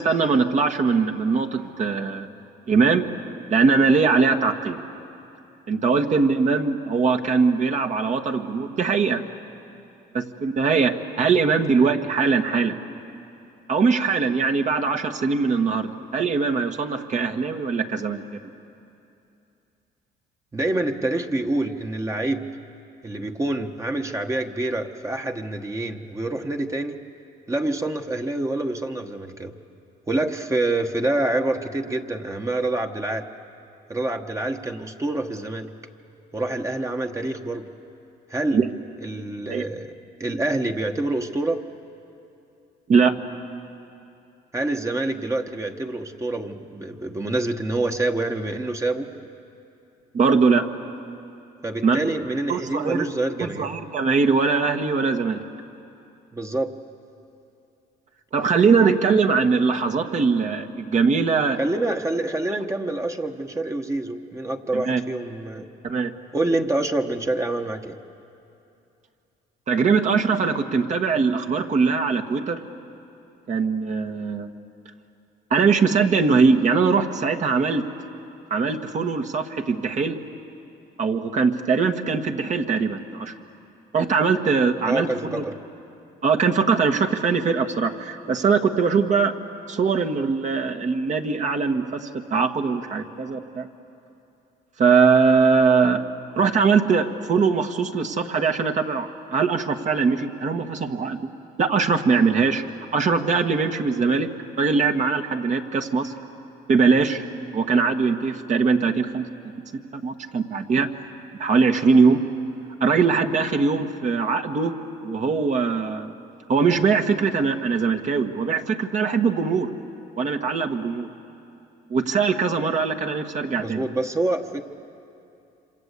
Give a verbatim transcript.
استنى ما نطلعش من من نقطة إمام، لأن أنا ليا عليها تعقيب. أنت قلت إن إمام هو كان بيلعب على وتر الجمهور، دي حقيقة، بس في النهاية هل إمام دلوقتي حالا حالا أو مش حالا، يعني بعد عشر سنين من النهاردة، هل إمام هيصنف كأهلاوي ولا كزملكاوي؟ دايما التاريخ بيقول إن اللعيب اللي بيكون عامل شعبية كبيرة في أحد الناديين وبيروح نادي تاني لا بيصنف أهلاوي ولا بيصنف زملكاوي. ولك في في ده عبر كتير جدا، أهمها رضا عبد العال. رضا عبد العال كان أسطورة في الزمالك وراح الأهلي عمل تاريخ برضه. هل الأهلي بيعتبره أسطورة؟ لا. هل الزمالك دلوقتي بيعتبره أسطورة بمناسبة إن هو سابه، يعني بما إنه سابه؟ برضه لا. فبالتالي من الناحية دي ملوش ظهير جماهيري. جماهيري ولا أهلي ولا زمالك. بالظبط. طب خلينا نتكلم عن اللحظات الجميلة. خلينا خلي خلينا نكمل أشرف بن شرقي وزيزو، مين أكتر واحد فيهم؟ تمام. قول لي أنت أشرف بن شرقي عمل معاك إيه؟ تجربة أشرف أنا كنت متابع الأخبار كلها على تويتر، كان أنا مش مصدق إنه هيجي، يعني أنا رحت ساعتها عملت عملت فولو لصفحة الدحيل، أو كان تقريبا في كان في الدحيل تقريبا أشرف. رحت عملت عملت فولو. اه كان في قطر، مش فاكر في انهي فرقه بصراحه، بس انا كنت بشوف بقى صور ان النادي اعلن فسخ التعاقد ومش عارف كذا وبتاع، فرحت عملت فولو مخصوص للصفحه دي عشان اتابع هل اشرف فعلا مشي، هل هم فسخوا عقده؟ لا، اشرف ما يعملهاش. اشرف ده قبل ما يمشي من الزمالك راجل لعب معانا لحد نهايه كاس مصر ببلاش، هو كان عقده ينتهي في تقريبا ثلاثين خمسة ستة، الماتش كان بعديها بحوالي عشرين يوم. الراجل لحد اخر يوم في عقده وهو هو مش بايع فكره انا انا زملكاوي، هو بايع فكره انا بحب الجمهور وانا متعلق بالجمهور. واتسال كذا مره قال لك انا نفسي ارجع تاني. مظبوط. بس هو في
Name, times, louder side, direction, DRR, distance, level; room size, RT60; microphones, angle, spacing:
voice 1, 0.0-2.3 2.7-3.1 3.5-4.8 5.7-9.2 10.1-12.8 13.7-18.2 38.5-38.7 39.5-39.6 42.9-43.2 50.1-50.7 51.8-52.0 52.5-53.1 53.4-55.4 58.3-61.6 64.7-65.0 65.8-66.1 69.7-72.6 73.5-74.5 75.5-77.9 78.5-80.2 81.0-83.3 83.9-85.4 86.2-89.3 89.7-93.7 94.8-96.0 96.3-101.2 101.6-102.6 102.9-104.3 104.6-106.1 106.7-107.2 107.5-109.2 110.0-110.9 111.4-112.2 112.8-114.7 115.0-116.1 116.5-119.7 120.2-121.1 121.9-123.8, right 5 dB, 45° right, 5 dB, 1.5 m, -21 dB
voice 2, 20.5-22.5 23.0-27.0 27.5-29.5 30.1-33.3 33.9-35.7 36.3-37.7 38.3-38.6 39.0-39.9 40.2-41.6 44.5-49.1 51.6-53.8 56.3-56.7 61.6-65.7 66.3-68.0 84.8-85.6 123.6-124.6, right 2 dB, 15° right, 4 dB, 1.2 m, -26 dB
26.5 x 26.5 x 8.2 m, 2.7 s
cardioid pair, 110°, 17 cm